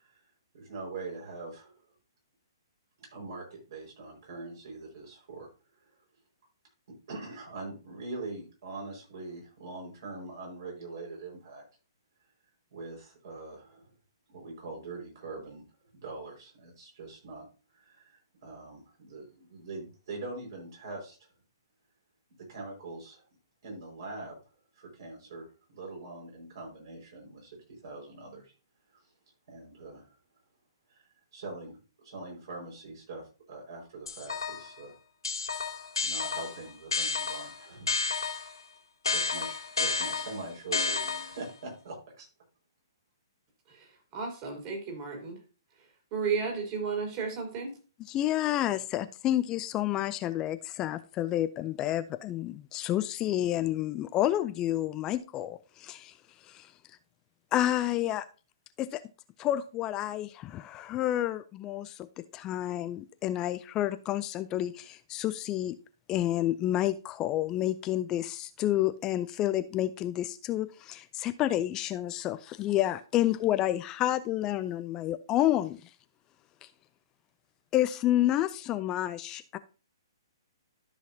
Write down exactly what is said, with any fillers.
There's no way to have a market based on currency that is for un really, honestly, long-term unregulated impact with uh, what we call dirty carbon dollars. It's just not, um, the, they, they don't even test the chemicals in the lab for cancer, let alone in combination with sixty thousand others. And uh, selling selling pharmacy stuff uh, after the fact is uh, not helping the thing along. That's my, that's my semi-short. Alex. Awesome. Thank you, Martin. Maria, did you want to share something? Yes, thank you so much, Alexa, Philip, and Bev, and Susie, and all of you, Michael. I, uh, it's, for what I heard most of the time, and I heard constantly Susie and Michael making this two, and Philip making these two separations of, yeah, and what I had learned on my own. It's not so much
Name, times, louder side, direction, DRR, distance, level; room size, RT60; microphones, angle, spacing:
voice 1, 0.5-1.8 3.0-5.5 7.1-11.6 12.7-13.9 14.3-15.6 15.9-17.4 17.7-21.3 22.3-23.2 23.6-24.4 24.8-28.5 29.5-30.1 30.9-31.8 32.0-34.9 35.4-35.6 36.0-38.1 39.1-42.3, right 3 dB, 60° right, -1 dB, 5.2 m, -43 dB
sound 1, 34.1-34.8 35.2-38.6 39.0-41.5, left 4 dB, 80° left, 2.5 m, -31 dB
voice 2, 44.1-45.4 46.1-47.7, right 5 dB, 35° right, 1 dB, 3.8 m, -33 dB
voice 3, 48.1-56.1 56.5-56.7 57.5-58.2 58.8-59.0 59.4-62.1 62.3-65.8 66.1-75.8 77.7-79.6, left 13 dB, 25° left, 12 dB, 0.4 m, -29 dB
13.0 x 5.8 x 2.8 m, 0.34 s
figure-of-eight pair, 125°, 2 cm